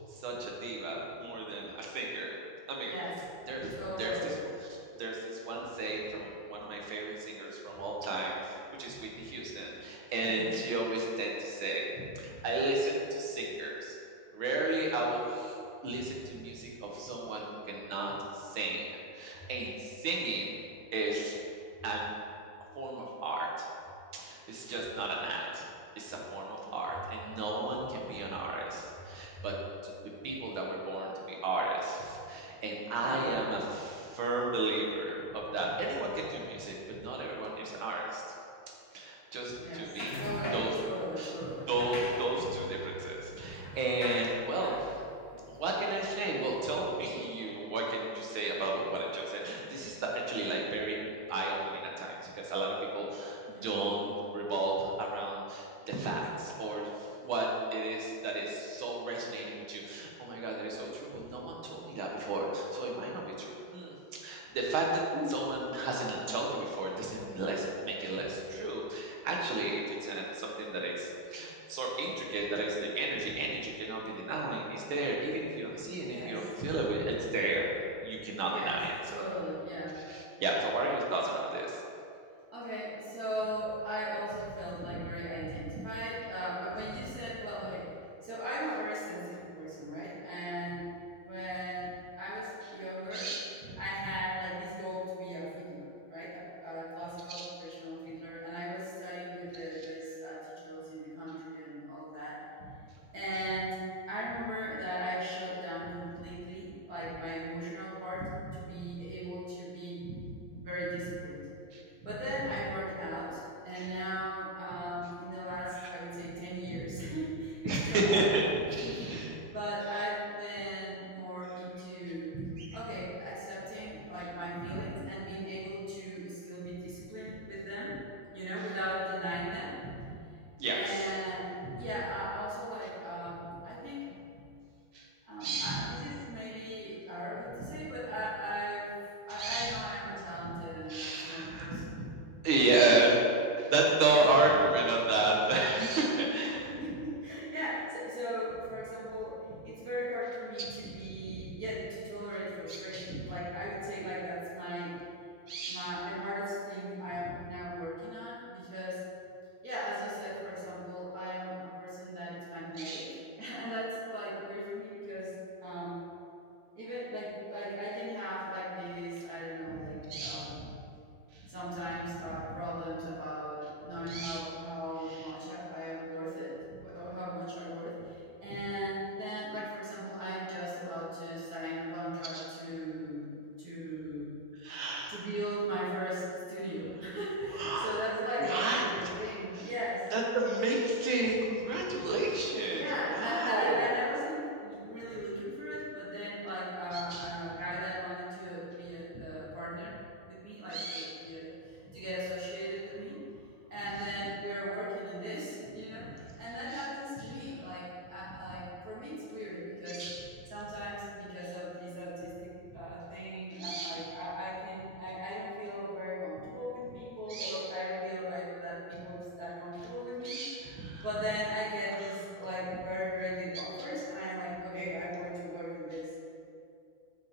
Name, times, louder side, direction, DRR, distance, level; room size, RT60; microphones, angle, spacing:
voice 1, 0.1-2.4 2.7-2.9 3.5-3.7 4.0-4.7 5.0-14.0 14.3-15.6 15.8-20.6 20.9-21.3 21.8-22.0 22.8-23.7 24.1-25.7 26.0-29.6 29.8-29.9 30.2-38.2 38.9-40.1 40.5-40.7 41.2-41.3 41.7-45.0 45.5-65.0 65.3-79.3 79.9-81.8 84.9-85.0 85.4-85.5 85.8-85.9 87.0-87.1 93.1-93.4 93.7-93.8 97.3-97.5 99.7-99.9 108.9-109.1 110.0-110.3 111.7-111.8 113.8-113.9 115.7-115.9 116.2-116.3 116.7-116.9 117.7-119.3 119.9-120.0 122.3-122.7 124.6-124.8 129.8-129.9 130.6-131.1 134.9-135.1 135.4-135.9 139.3-139.8 140.4-140.5 140.9-142.1 142.4-143.1 143.6-146.7 150.6-151.5 152.7-153.2 155.5-155.9 162.8-163.0 169.7-170.7 171.3-171.5 174.1-174.4 175.0-175.3 182.3-182.4 184.6-185.2 187.5-188.0 188.4-189.1 189.5-189.7 190.1-193.9 196.9-197.3 200.7-201.1 204.2-204.3 205.9-206.1 206.7-206.9 207.3-207.4 209.9-210.3 213.5-214.1 217.3-217.7 220.2-221.1, right 2 dB, 80° right, -1 dB, 1.8 m, -33 dB
voice 2, 3.7-4.4 10.2-10.5 27.9-28.1 33.0-33.4 39.5-39.9 40.2-41.7 53.5-53.8 65.1-65.4 76.0-76.4 78.5-78.8 79.1-80.0 82.5-87.9 88.2-90.9 91.2-91.9 92.2-93.3 93.8-102.4 103.1-103.8 104.1-108.2 108.5-110.0 110.6-111.4 112.0-118.2 118.8-122.3 122.7-127.9 128.3-129.8 130.7-134.0 135.3-138.9 139.2-142.0 142.6-142.9 144.1-144.5 146.6-154.9 155.7-159.0 159.6-165.3 165.6-166.0 166.8-170.7 171.5-176.5 176.8-183.3 183.6-184.3 185.1-190.1 192.7-200.0 200.3-203.2 203.7-210.0 210.5-220.4 221.0-226.2, equal, 45° right, -8 dB, 2.0 m, -38 dB
sound 1, 40.0-40.8 41.6-46.3, left 1 dB, 65° left, 2.3 m, -41 dB
5.6 x 5.4 x 4.3 m, 2.6 s
omnidirectional pair, 2.3 m